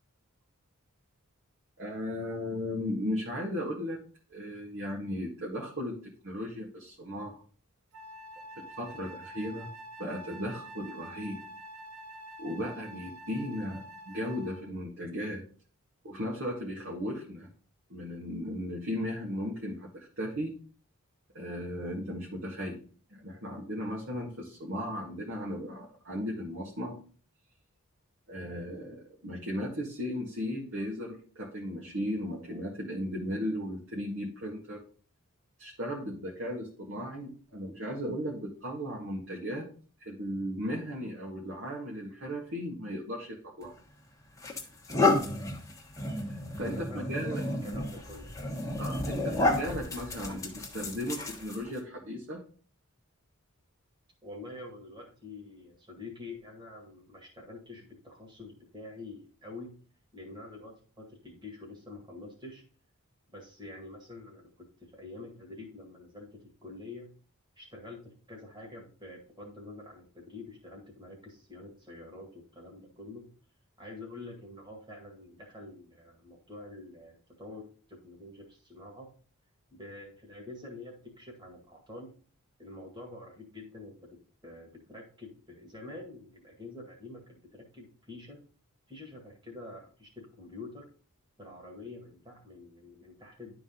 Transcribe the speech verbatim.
آآ مش عايز أقول لك آآ يعني تدخُّل التكنولوجيا في الصناعة في الفترة الأخيرة بقى تدخُّل رهيب، وبقى بيدّينا جودة في المنتجات، وفي نفس الوقت بيخوّفنا من إن إن في مهن ممكن هتختفي آآ أنت مش متخيّل. يعني إحنا عندنا مثلًا في الصناعة عندنا أنا ب عندي في المصنع آآ ماكينات الCNC laser cutting machine وماكينات الend mill والثري دي printer تشتغل بالذكاء الاصطناعي. أنا مش عايز أقول لك بتطلّع منتجات المهني أو العامل الحرفي ما يقدرش يطلّعها. فأنت في مجالك آه، أنت في مجالك مثلًا بتستخدموا التكنولوجيا الحديثة؟ والله هو دلوقتي يا صديقي أنا ما اشتغلتش بالتخصص بتاعي أوي، لإن أنا دلوقتي في فترة الجيش ولسه ما خلّصتش. بس يعني مثلًا أنا كنت في أيام التدريب لمّا نزلت في الكلية، اشتغلت في كذا حاجة ب بغض النظر عن التدريب، اشتغلت في مراكز صيانة سيارات والكلام ده كله. عايز أقول لك إن آه فعلًا دخل آه، موضوع ال تطوّر التكنولوجيا في الصناعة ب في الأجهزة اللي هي بتكشف عن الأعطال. الموضوع بقى رهيب جدًا، أنت بت بتركب زمان الأجهزة القديمة كانت بتركب فيشة فيشة شبه كده فيشة الكمبيوتر في العربية من تحت من من من تحت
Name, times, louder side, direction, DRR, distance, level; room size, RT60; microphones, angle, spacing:
voice 1, 1.8-4.0 4.3-6.0 6.2-7.4 8.8-9.7 10.0-11.4 12.4-15.4 16.0-17.5 17.9-20.5 21.3-22.8 23.1-27.0 28.3-34.8 35.6-39.7 40.0-43.8 46.3-47.4 48.8-52.4, equal, 55° right, -3 dB, 1.7 m, -36 dB
Wind instrument woodwind instrument, 7.9-14.7, right 1 dB, 75° right, 0.8 m, -47 dB
Dog Growling and Running, 43.6-43.8 44.4-51.8, left 2 dB, 15° left, 1.3 m, -31 dB
voice 2, 46.6-48.4 54.2-59.8 60.1-62.6 63.3-67.1 67.6-73.3 73.8-79.1 79.7-82.1 82.6-88.4 88.9-90.9 91.4-93.6, left 2 dB, 20° right, 0 dB, 2.0 m, -47 dB
11.5 x 3.9 x 3.8 m, 0.40 s
head